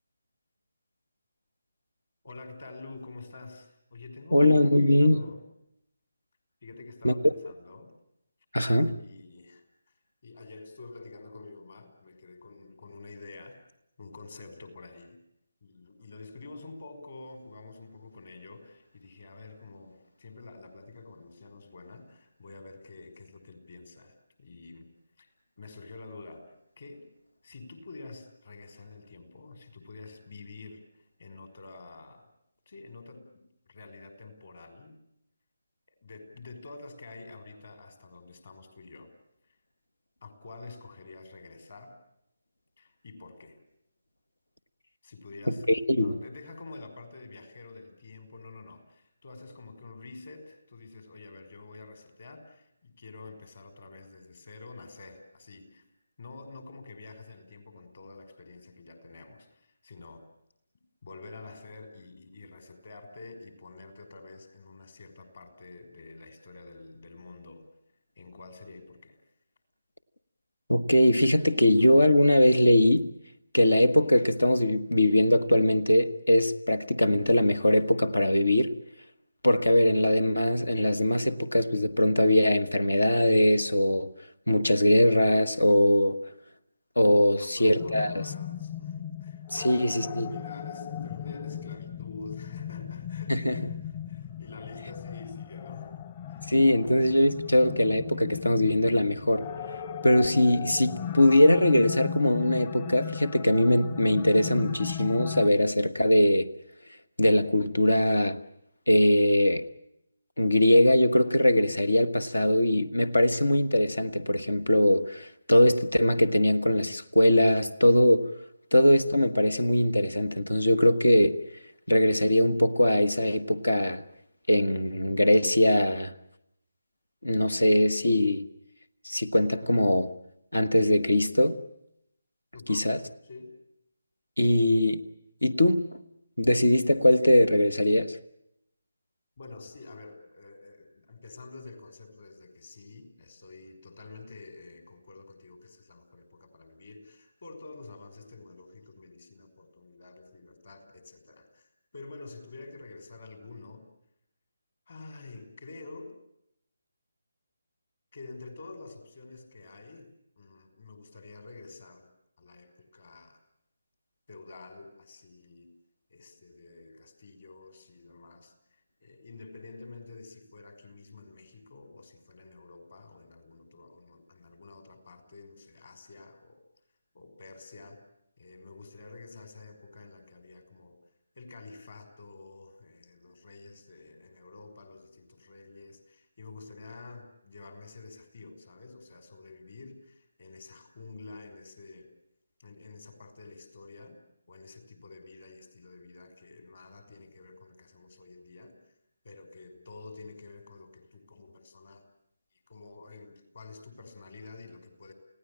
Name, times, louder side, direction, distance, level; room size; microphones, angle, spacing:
voice 1, 2.2-5.4 6.6-7.9 9.0-9.9 10.2-13.6 14.0-15.2 15.6-24.9 25.2-27.0 27.4-32.2 32.7-35.0 36.0-39.1 39.4-39.6 40.2-41.9 42.8-43.6 45.0-45.6 46.0-55.9 56.2-60.2 61.0-67.6 68.2-69.2 87.4-96.0 96.3-96.5 132.5-132.9 133.2-133.5 139.4-153.9 154.9-156.1 158.1-160.1 160.4-162.1 162.4-163.4 164.3-165.7 166.1-176.6 177.1-178.0 178.4-181.0 181.3-192.1 192.6-194.2 194.5-199.0 199.2-202.0 202.7-205.1, left 3 dB, 55° left, 5.7 m, -48 dB
voice 2, 4.3-5.2 7.0-7.1 8.5-8.9 45.7-46.1 70.7-73.1 73.5-78.7 79.4-84.1 84.5-86.3 87.0-88.1 89.5-90.3 93.3-93.6 96.5-99.5 100.0-106.5 107.2-108.4 108.9-109.7 110.4-118.3 118.7-121.4 121.9-124.0 124.5-126.1 127.2-128.5 129.0-130.1 130.5-131.6 132.7-133.0 134.4-135.0 135.4-135.9 136.4-138.2, left 1 dB, 85° left, 1.4 m, -22 dB
Industrial Grind, 87.8-105.5, left 9 dB, 30° left, 1.0 m, -37 dB
29.5 x 17.5 x 8.7 m
figure-of-eight pair, 150°, 0 cm